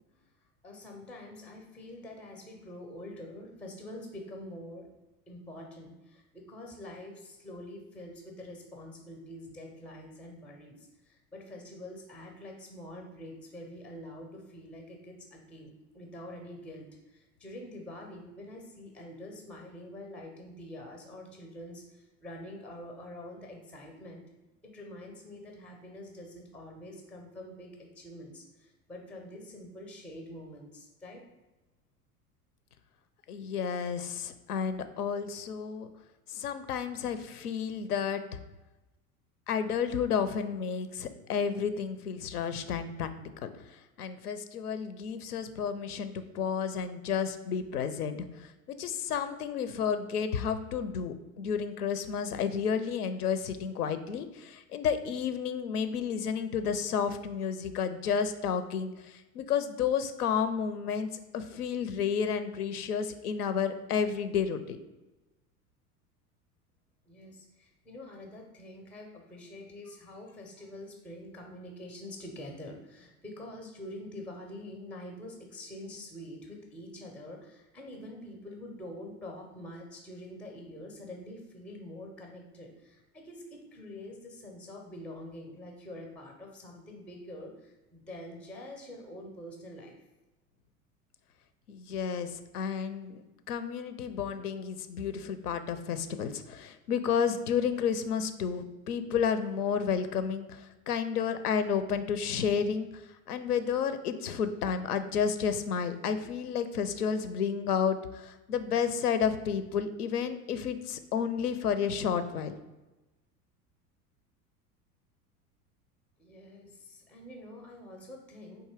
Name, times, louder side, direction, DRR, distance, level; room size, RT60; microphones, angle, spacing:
voice 1, 0.6-4.9 5.3-24.2 24.6-31.2 67.1-90.0 116.2-118.6, left 1 dB, 5° left, 2 dB, 0.4 m, -46 dB
voice 2, 33.3-35.9 36.3-38.4 39.5-43.1 43.4-64.8 91.7-112.5, left 7 dB, 75° left, 10 dB, 0.5 m, -31 dB
3.7 x 2.6 x 4.7 m, 1.1 s
figure-of-eight pair, 80°, 46 cm